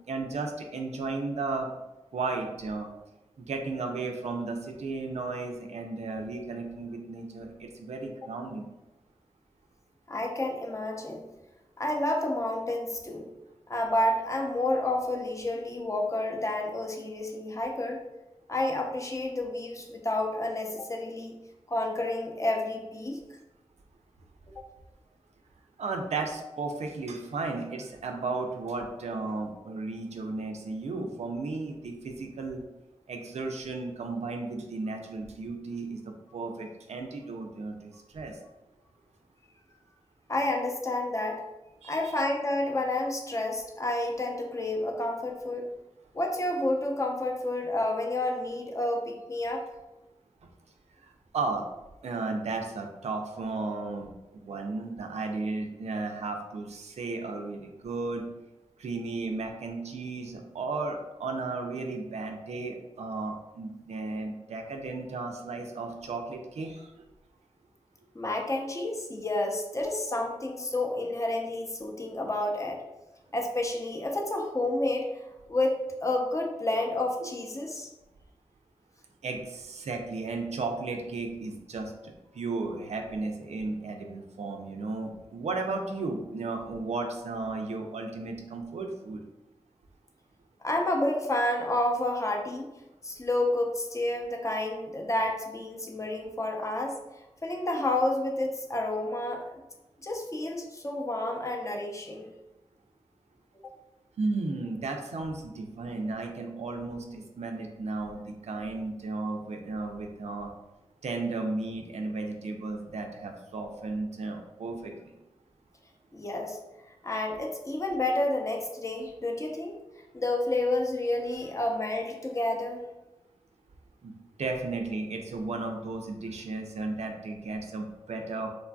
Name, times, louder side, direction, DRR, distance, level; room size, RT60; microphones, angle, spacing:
voice 1, 0.1-1.7 2.1-2.9 3.4-8.7 25.8-32.6 33.1-38.4 41.8-42.1 51.3-51.6 52.0-58.3 58.8-66.9 77.2-77.3 79.2-89.2 104.2-110.5 111.0-115.1 124.0-124.1 124.4-128.5, right 3 dB, 80° right, 3 dB, 0.4 m, -34 dB
voice 2, 10.1-11.3 11.8-13.3 13.7-18.0 18.5-21.4 21.7-23.2 24.6-24.7 40.3-41.4 41.8-45.7 46.1-49.6 68.1-72.8 73.3-77.9 90.6-92.7 93.0-97.0 97.4-99.6 100.0-102.3 103.6-103.7 116.1-116.6 117.0-119.7 120.1-122.8, left 1 dB, 30° left, 1 dB, 0.6 m, -30 dB
3.2 x 2.5 x 2.2 m, 0.99 s
cardioid pair, 55°, 11 cm